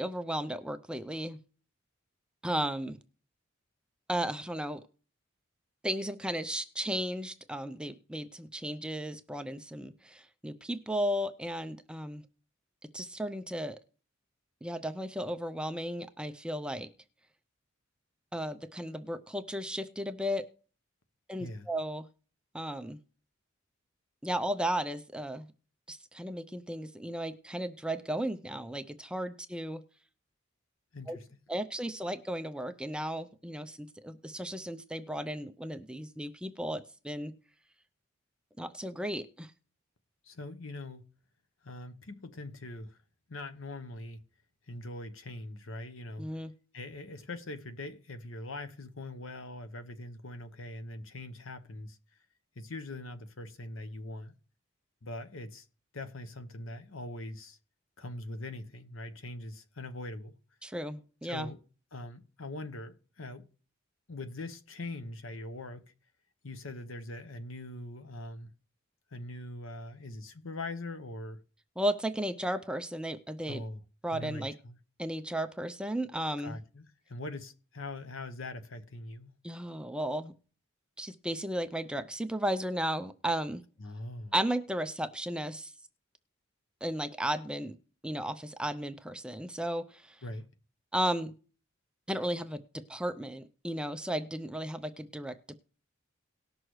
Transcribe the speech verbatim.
overwhelmed at work lately. Um, uh, I don't know. Things have kind of sh- changed. Um, they made some changes, brought in some new people, and um, it's just starting to, yeah, definitely feel overwhelming. I feel like uh, the kind of the work culture shifted a bit, and Yeah. so um, yeah, all that is uh, just kind of making things. You know, I kind of dread going now. Like it's hard to Interesting. I actually used to like going to work, and now, you know, since especially since they brought in one of these new people, it's been not so great. So, you know, um, people tend to not normally enjoy change, right? You know, Mhm. e- e- especially if your day, if your life is going well, if everything's going okay, and then change happens, it's usually not the first thing that you want, but it's definitely something that always comes with anything, right? Change is unavoidable. True. Yeah. So, um, I wonder, uh, with this change at your work, you said that there's a, a new um, a new uh, is it supervisor or Well, it's like an H R person. They they oh a brought new in like H R? an H R person. Um, Gotcha. And what is how how is that affecting you? oh, well, she's basically like my direct supervisor now. Um, Oh, I'm like the receptionist and like admin, you know, office admin person. So, right. um, I don't really have a department, you know, so I didn't really have like a direct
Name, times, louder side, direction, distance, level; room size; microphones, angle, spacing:
voice 1, 0.0-1.4 2.4-3.0 4.1-4.8 5.8-12.2 12.9-13.8 14.6-16.9 18.3-20.4 21.3-22.1 22.5-23.0 24.2-25.5 25.9-29.8 31.1-31.2 31.5-37.3 38.6-39.5 46.2-46.5 60.6-61.5 71.8-73.6 74.0-74.5 75.0-76.6 79.4-80.3 81.0-83.6 84.3-85.7 86.8-87.8 88.0-90.2 90.9-91.3 92.1-92.6 92.9-95.3, right 1 dB, 5° right, 0.4 m, -34 dB
voice 2, 30.9-31.3 40.2-41.1 41.6-43.0 43.3-44.2 44.7-46.3 46.7-52.0 52.6-54.3 55.0-55.7 55.9-57.6 58.0-60.3 61.3-61.6 61.9-63.4 64.1-65.8 66.4-68.5 69.1-71.4 73.5-73.8 74.1-74.8 76.4-79.3 83.8-84.3 90.2-90.5, left 2 dB, 75° left, 1.0 m, -42 dB
18.5 x 6.2 x 3.2 m
head